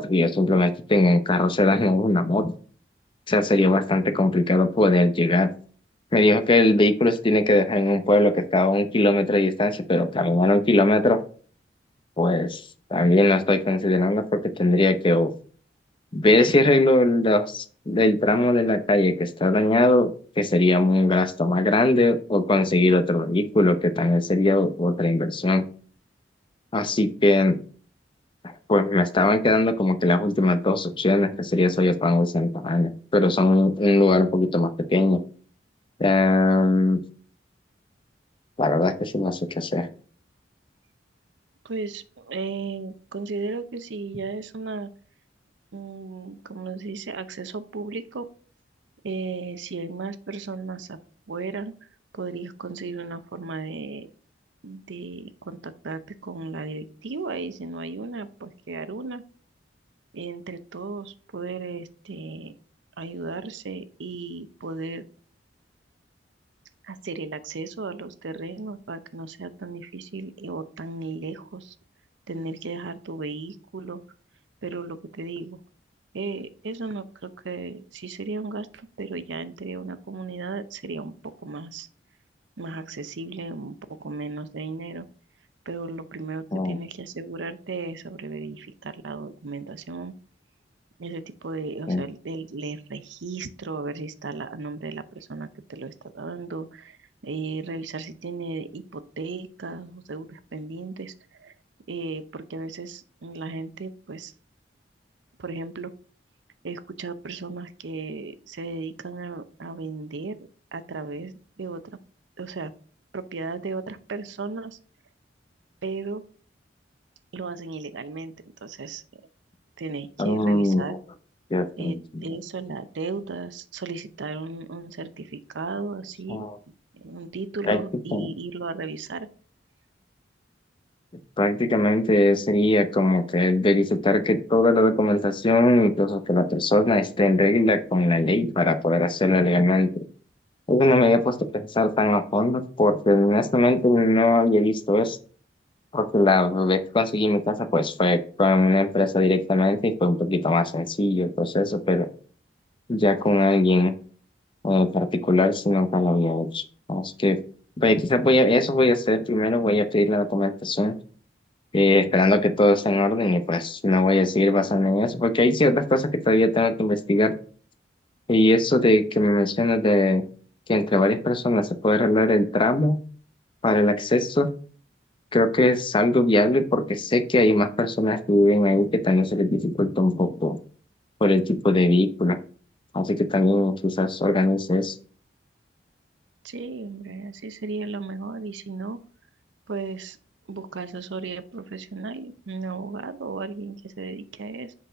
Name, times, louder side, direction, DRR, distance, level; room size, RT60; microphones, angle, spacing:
voice 1, 0.0-2.5 3.3-5.5 6.1-11.2 12.2-12.6 12.9-15.3 16.1-20.1 20.4-25.6 26.7-27.6 28.7-35.2 36.0-37.0 38.6-39.9 86.5-86.8 91.9-92.0 120.2-120.9 121.5-122.2 126.3-126.6 127.6-127.8 128.1-128.3 131.4-139.9 140.7-145.2 145.9-152.1 152.9-153.9 154.6-156.6 156.9-157.4 157.8-161.0 161.7-167.3 168.3-170.2 170.7-173.0 173.6-174.5 175.3-180.6 181.2-182.4 182.9-184.9, left 2 dB, 30° left, 10 dB, 0.6 m, -20 dB
voice 2, 41.6-44.9 45.7-48.3 49.0-51.0 51.3-51.7 52.1-54.1 54.6-59.2 60.1-62.6 63.0-65.0 66.8-71.7 72.3-74.0 74.6-75.6 76.1-81.9 82.6-85.1 85.7-90.1 91.0-101.1 101.4-101.5 101.9-104.3 105.4-105.9 106.6-110.4 110.7-112.0 112.4-112.7 113.1-114.8 115.8-116.2 117.3-118.3 118.6-119.0 119.8-121.0 121.8-122.0 122.2-126.5 126.9-129.3 186.4-189.0 189.7-190.2 190.5-194.7, right 3 dB, 85° right, 13 dB, 0.6 m, -35 dB
7.9 x 4.1 x 5.0 m, 0.43 s
head